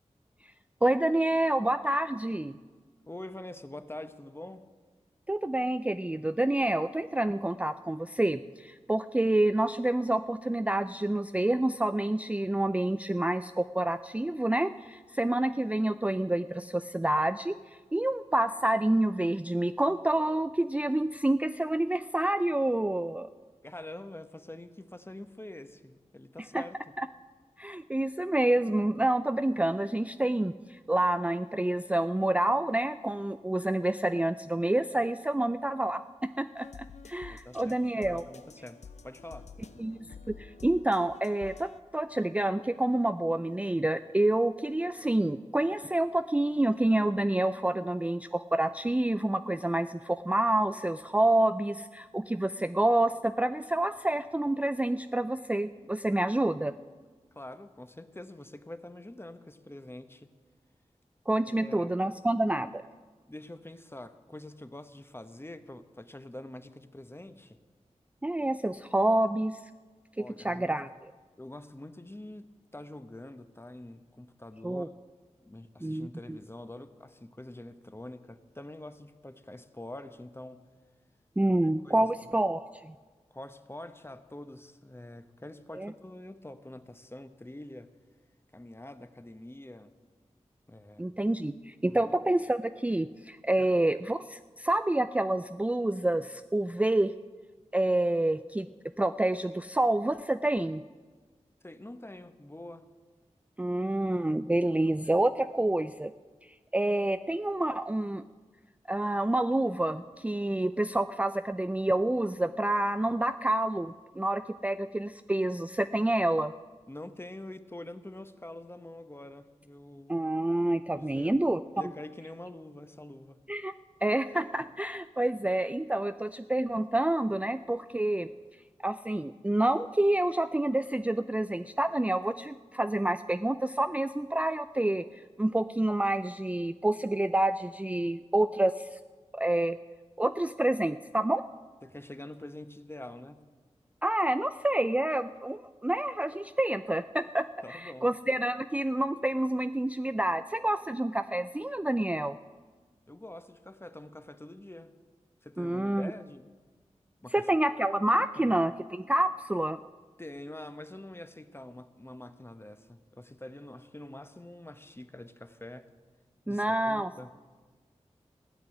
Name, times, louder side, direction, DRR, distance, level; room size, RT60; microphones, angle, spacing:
voice 1, 0.8-2.6 5.3-23.3 26.5-26.6 27.0-27.1 27.6-36.0 36.4-38.2 39.8-40.0 40.3-56.7 61.3-62.8 68.2-69.6 70.2-71.1 74.6-74.9 75.8-76.4 81.4-82.9 85.8-85.9 91.0-97.1 97.7-98.7 99.0-100.8 103.6-106.1 106.7-108.2 108.9-116.5 120.1-121.6 123.5-123.7 124.0-128.3 128.8-139.0 139.3-139.8 140.2-141.4 144.0-152.4 155.6-156.1 157.3-159.8 166.5-167.1, right 1 dB, 10° right, 10 dB, 0.4 m, -28 dB
voice 2, 3.0-4.7 23.6-26.8 37.3-39.5 57.3-60.3 61.5-61.9 63.3-67.6 70.2-70.8 71.4-74.9 75.4-80.7 81.5-81.6 81.8-82.4 83.3-87.9 88.5-89.9 90.7-91.1 91.9-92.2 93.6-93.7 101.6-102.9 104.6-104.8 116.9-120.2 120.9-121.4 121.7-123.4 141.8-143.5 147.6-148.1 153.1-155.0 155.4-156.5 157.2-157.5 158.2-158.6 160.2-165.9 166.4-167.3, left 1 dB, 20° left, 10 dB, 0.9 m, -45 dB
sound 1, 36.6-41.8, left 5 dB, 70° left, 0.6 m, -49 dB
15.5 x 6.0 x 9.9 m, 1.4 s
cardioid pair, 45°, 12 cm